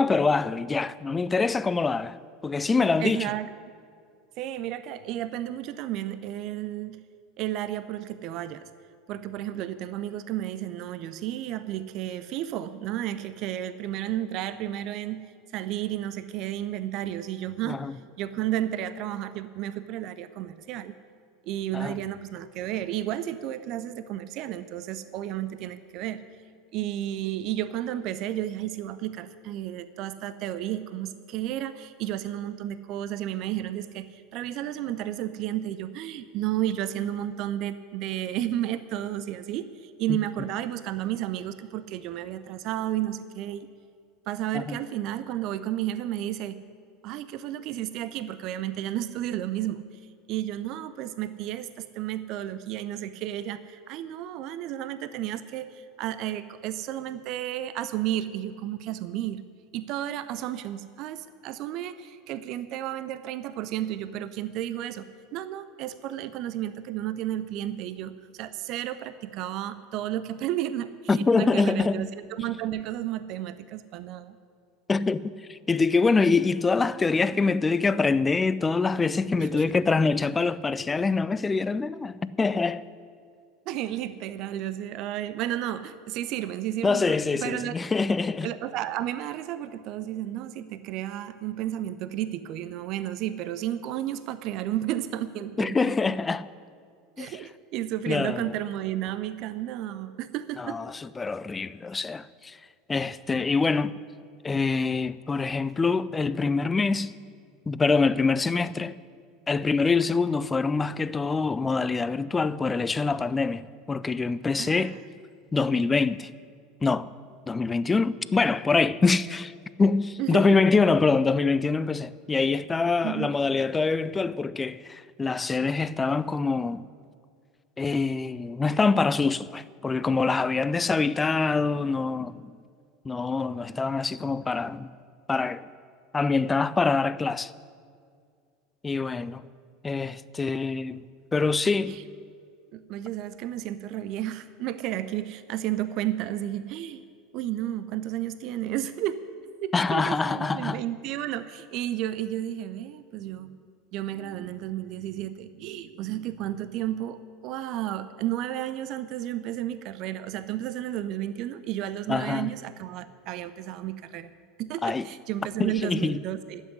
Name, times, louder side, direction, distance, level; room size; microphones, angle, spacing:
voice 1, 0.0-3.3 17.7-17.9 21.7-22.0 44.5-44.8 71.1-72.1 74.9-82.8 86.8-88.5 95.6-96.5 97.2-97.4 98.1-98.5 100.6-102.6 102.9-104.0 104.4-107.1 107.7-109.0 109.5-114.9 115.5-116.3 116.8-117.1 117.5-119.5 119.8-126.8 127.8-132.5 133.0-134.9 135.3-135.7 136.1-137.5 138.8-139.5 139.8-141.1 141.3-142.0 149.7-150.8 162.1-162.5 164.8-165.1 165.6-166.2, left 4 dB, 20° left, 0.4 m, -25 dB
voice 2, 3.0-3.5 4.4-7.0 7.4-8.7 9.1-17.8 18.2-21.0 21.5-26.2 26.7-43.7 44.3-46.6 47.0-49.8 50.3-59.4 59.7-65.0 65.3-74.4 79.4-79.6 83.7-87.8 88.4-96.2 97.2-100.8 114.6-115.0 120.2-120.6 123.0-123.4 141.9-142.0 142.7-147.0 147.3-149.2 149.6-153.6 153.9-164.3 164.6-166.6, right 12 dB, 50° right, 0.5 m, -32 dB
11.5 x 8.1 x 9.8 m
figure-of-eight pair, 75°, 0 cm